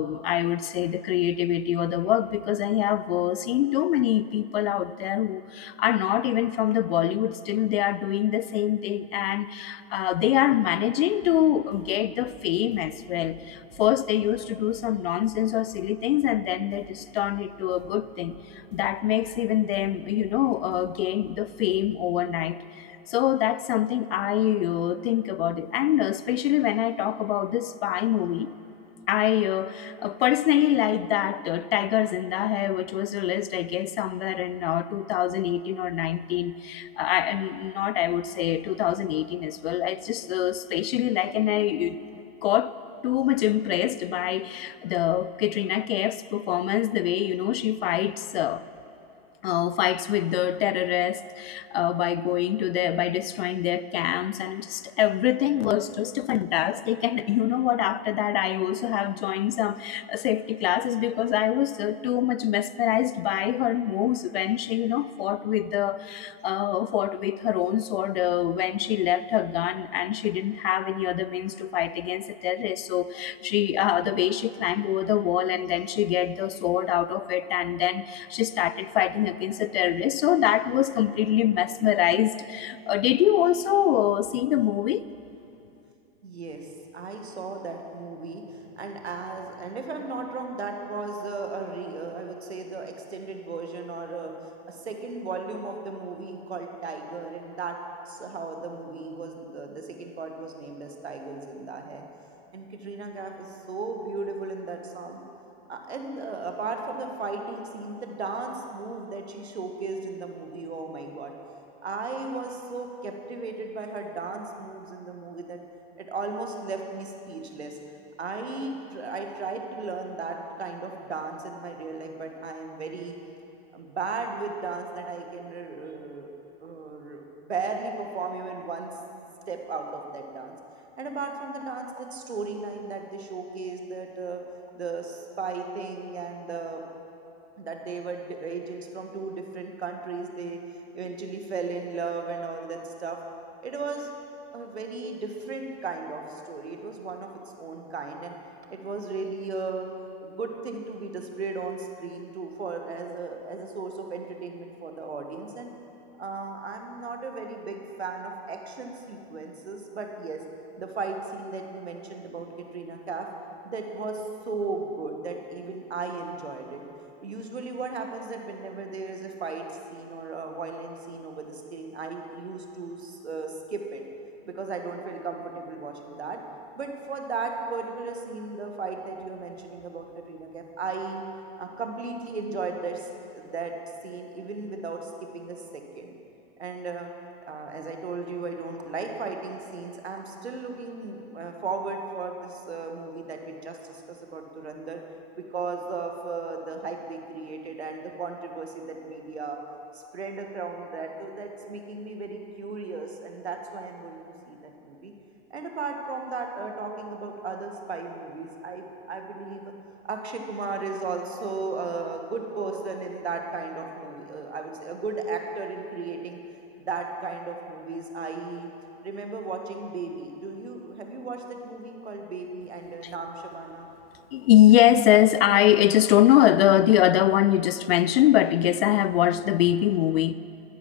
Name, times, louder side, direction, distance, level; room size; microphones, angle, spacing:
voice 1, 0.0-28.5 29.1-42.8 43.0-48.6 49.4-85.1 223.0-223.1 224.3-230.3, left 13 dB, 65° left, 0.5 m, -24 dB
sound 1, 11.2-21.8, right 6 dB, 55° right, 1.7 m, -51 dB
voice 2, 86.2-94.3 94.7-97.8 98.0-102.0 102.5-105.2 105.7-111.3 111.8-115.6 116.0-117.8 118.2-123.2 123.7-126.3 126.6-128.9 129.5-130.5 131.0-134.4 134.7-136.8 137.6-140.6 140.9-143.2 143.6-144.1 144.5-147.3 147.6-148.4 148.7-149.9 150.2-155.7 156.2-160.4 160.8-163.3 163.6-166.8 167.2-169.6 169.9-174.0 174.4-176.4 176.7-181.2 181.6-183.7 184.0-186.1 186.6-187.1 187.5-195.0 195.3-199.6 199.9-205.1 205.5-209.7 210.0-216.4 216.8-218.7 219.0-223.9, right 4 dB, 90° right, 1.5 m, -35 dB
12.0 x 11.0 x 5.9 m
hypercardioid pair, 100°, 32 cm